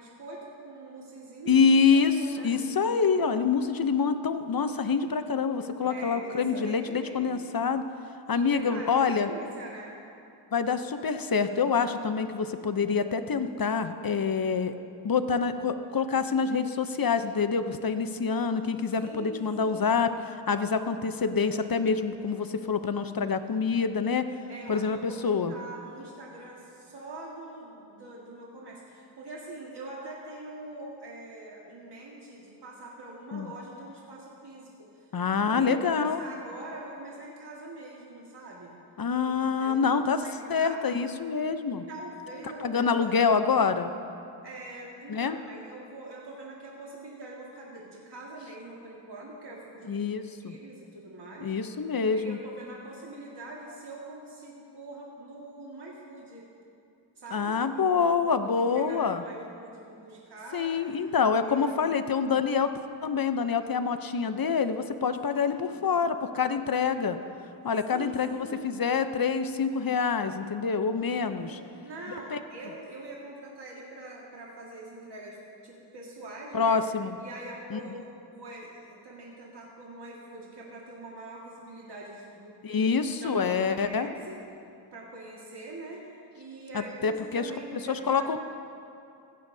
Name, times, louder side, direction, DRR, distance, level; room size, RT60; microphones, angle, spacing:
voice 1, 0.0-1.8 2.1-2.5 5.8-7.5 8.3-9.9 19.0-20.0 24.5-38.7 39.2-41.0 41.7-43.1 44.4-51.5 52.1-56.5 57.2-58.0 58.4-61.9 65.3-65.9 67.9-68.8 71.4-76.8 77.2-78.1 78.3-82.9 83.2-84.4 84.9-86.1 86.3-88.4, right 2 dB, 55° right, -4 dB, 2.0 m, -44 dB
voice 2, 1.5-2.2 2.4-7.8 8.3-9.3 10.5-14.7 15.0-24.3 24.7-25.5 33.3-33.5 35.1-36.2 39.0-40.2 40.5-41.8 42.6-43.9 45.1-45.4 49.9-50.5 51.4-52.4 57.3-59.2 60.5-62.7 63.0-67.2 67.6-71.6 72.3-72.4 76.5-77.2 77.7-77.8 82.6-84.1 86.7-87.5 87.9-88.4, left 5 dB, 45° left, 10 dB, 0.8 m, -26 dB
17.0 x 15.0 x 2.8 m, 2.6 s
cardioid pair, 55°, 47 cm